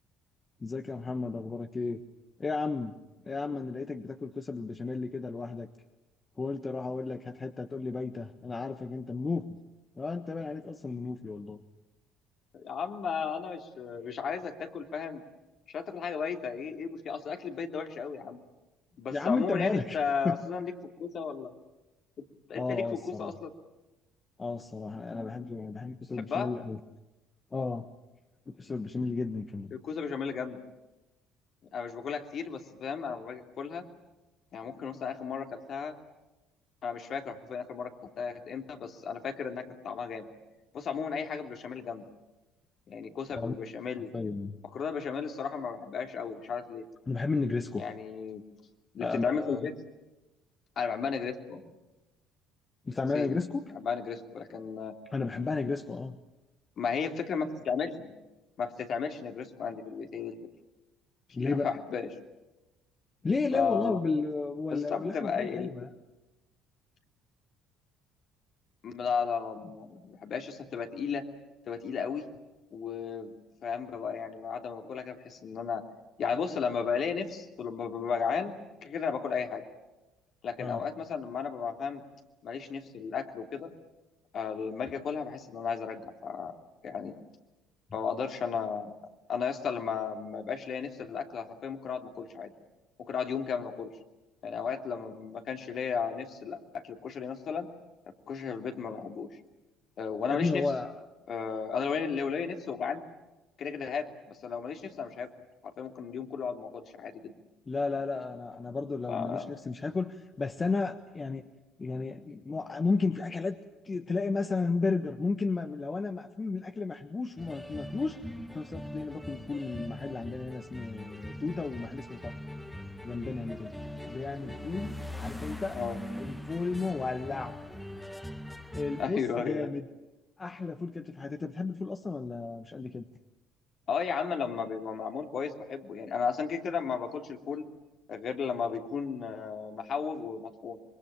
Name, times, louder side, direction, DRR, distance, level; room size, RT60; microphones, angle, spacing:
voice 1, 0.6-2.0 2.4-2.9 3.2-5.7 6.4-9.6 10.0-11.6 19.1-20.0 20.2-20.4 22.5-23.3 24.4-26.8 27.5-27.9 28.5-29.7 43.3-43.5 44.1-44.6 47.1-47.9 49.0-49.7 52.8-53.6 55.1-56.2 61.3-61.7 63.2-65.9 80.6-80.8 100.3-101.0 107.7-111.5 111.8-113.6 113.8-118.2 118.5-122.3 123.0-123.7 124.1-125.8 126.1-127.6 128.7-129.8 130.4-133.1, left 4 dB, 30° left, 7 dB, 1.3 m, -33 dB
voice 2, 12.5-15.2 15.7-18.4 19.0-20.7 21.0-21.5 22.2-23.5 26.1-26.5 29.7-30.6 31.7-33.8 34.5-35.9 36.8-37.9 38.2-40.3 40.7-42.0 42.9-44.1 44.7-46.9 47.8-48.4 48.9-49.7 50.8-51.6 53.1-53.3 53.7-54.9 56.8-58.1 58.6-60.4 61.4-62.1 63.5-64.0 64.7-65.7 68.8-71.2 71.7-72.3 72.7-73.3 73.6-75.8 76.2-78.5 78.8-79.6 80.4-82.0 82.4-83.7 84.3-86.5 86.8-87.2 87.9-88.9 89.3-92.5 93.0-93.9 94.4-97.7 98.3-99.3 100.0-100.6 101.3-103.0 103.6-105.3 105.6-107.3 109.1-109.5 125.7-126.0 129.0-129.7 133.9-137.6 138.1-140.8, left 6 dB, 55° left, 4 dB, 3.0 m, -34 dB
sound 1, 117.4-129.1, left 1 dB, 5° left, 2.0 m, -41 dB
26.0 x 22.0 x 8.9 m, 1.0 s
supercardioid pair, 75°, 0 cm